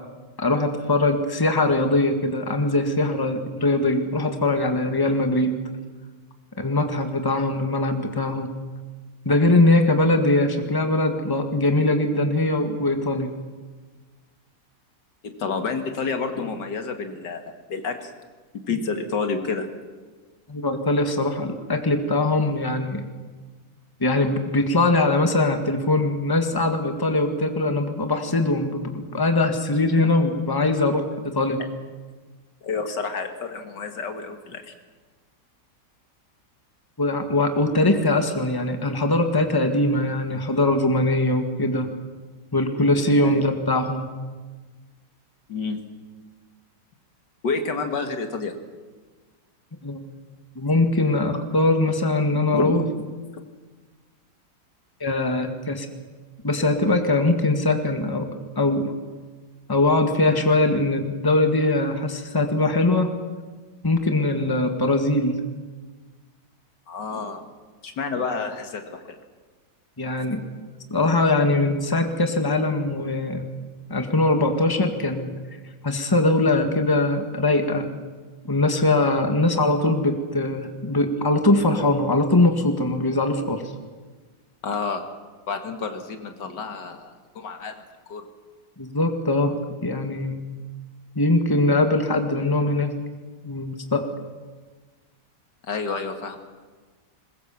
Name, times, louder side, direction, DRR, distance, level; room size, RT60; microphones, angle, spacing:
voice 1, 0.4-5.6 6.6-8.5 9.3-13.3 20.5-23.0 24.0-31.6 37.0-41.9 42.5-44.1 49.8-50.0 50.6-52.8 55.0-55.9 56.4-58.3 58.6-59.0 59.7-63.1 63.8-65.4 70.0-70.4 70.9-73.4 73.9-75.3 75.8-77.9 78.4-83.6 88.8-90.4 91.2-92.9 93.4-94.1, left 2 dB, 15° left, 6 dB, 1.7 m, -21 dB
voice 2, 15.2-18.1 18.7-19.7 32.6-34.7 43.2-43.4 45.5-45.8 47.4-48.5 52.5-52.7 66.9-67.5 67.8-69.2 84.6-85.0 85.5-87.8 88.1-88.2 95.7-96.4, left 4 dB, 75° left, 6 dB, 2.4 m, -29 dB
21.5 x 21.0 x 7.1 m, 1.4 s
omnidirectional pair, 1.9 m